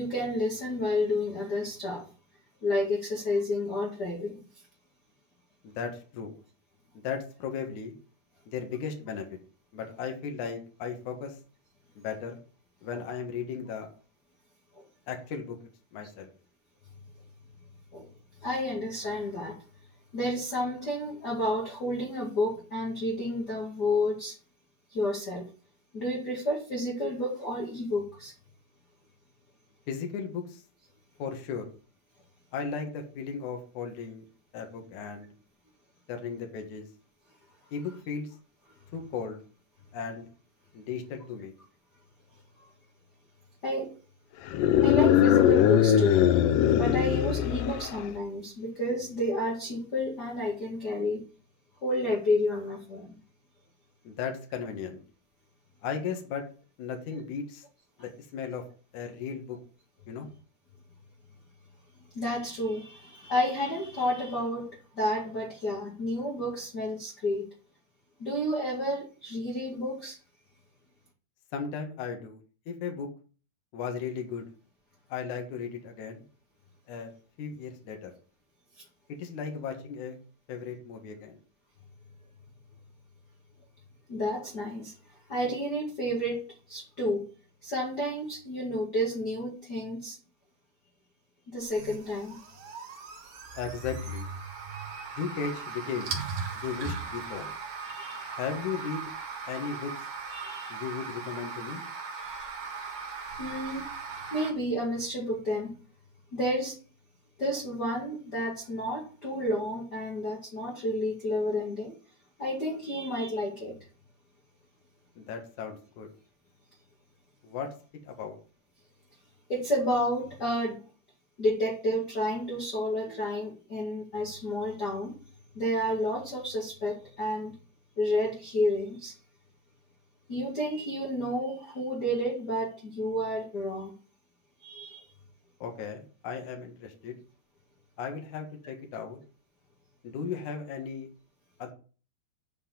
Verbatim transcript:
You can listen while doing other stuff, like exercising or driving. That's true. That's probably their biggest benefit. But I feel like I focus better when I am reading the actual book it's myself. I understand that. There's something about holding a book and reading the words yourself. Do you prefer physical book or ebooks? Physical books for sure. I like the feeling of holding a book and turning the pages. Ebook feels too cold and digital to me. I I like physical books too, but I use ebooks sometimes because they are cheaper and I can carry whole library on my phone. That's convenient. I guess, but nothing beats the smell of a real book, you know. That's true. I hadn't thought about that, but yeah, new book smells great. Do you ever reread books? Sometimes I do. If a book was really good, I like to read it again a few years later. It is like watching a favorite movie again. That's nice. I reread favorites too. Sometimes you notice new things the second time. Exactly. You catch details you wished before. Have you read any books you would recommend to me? Hmm, maybe a mystery book then. There's this one that's not too long and that's not really clever ending. I think you might like it. That sounds good. What's it about? It's about a detective trying to solve a crime in a small town. There are lots of suspect and red herrings. You think you know who did it, but you are wrong. Okay, I am interested. I will have to check it out. Do you have any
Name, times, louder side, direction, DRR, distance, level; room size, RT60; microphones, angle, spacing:
voice 1, 0.0-2.0 2.6-4.4 14.7-14.8 17.9-18.1 18.4-19.6 20.1-24.3 24.9-25.4 25.9-28.3 43.6-43.9 44.8-46.2 46.7-51.2 51.8-53.2 62.1-67.5 68.2-70.2 84.1-84.9 85.3-87.2 87.6-90.2 91.5-92.4 97.8-98.3 100.3-100.8 102.2-102.5 103.4-103.9 104.3-105.7 106.3-106.8 107.4-112.0 112.4-113.7 119.5-120.8 121.4-125.2 125.5-127.5 128.0-129.1 130.3-133.9 134.6-135.1, left 1 dB, 35° left, -3 dB, 2.0 m, -30 dB
voice 2, 5.6-6.3 6.9-7.9 8.5-9.4 9.7-11.4 12.0-12.4 12.8-13.9 15.1-15.6 15.9-16.3 29.9-30.6 31.2-31.7 32.5-34.2 34.5-35.3 36.1-36.9 37.7-38.3 38.9-39.4 39.9-40.3 40.7-41.5 54.0-55.0 55.8-56.4 56.8-57.6 58.0-58.6 58.9-59.6 60.1-60.3 71.5-72.4 72.7-73.1 73.7-74.5 75.1-76.2 76.9-77.1 77.4-78.1 79.1-80.2 80.5-81.4 93.5-94.3 95.1-96.1 96.5-97.5 98.3-99.1 99.4-100.1 100.7-101.8 115.2-116.1 117.4-117.7 118.0-118.4 135.6-137.2 138.0-139.2 140.0-141.1 141.6-141.7, left 6 dB, 55° left, 4 dB, 2.6 m, -36 dB
sound 1, 44.5-48.1, left 10 dB, 80° left, 1.9 m, -21 dB
sound 2, 91.6-104.5, right 4 dB, 55° right, 2.4 m, -38 dB
8.2 x 4.7 x 7.5 m, 0.38 s
omnidirectional pair, 4.7 m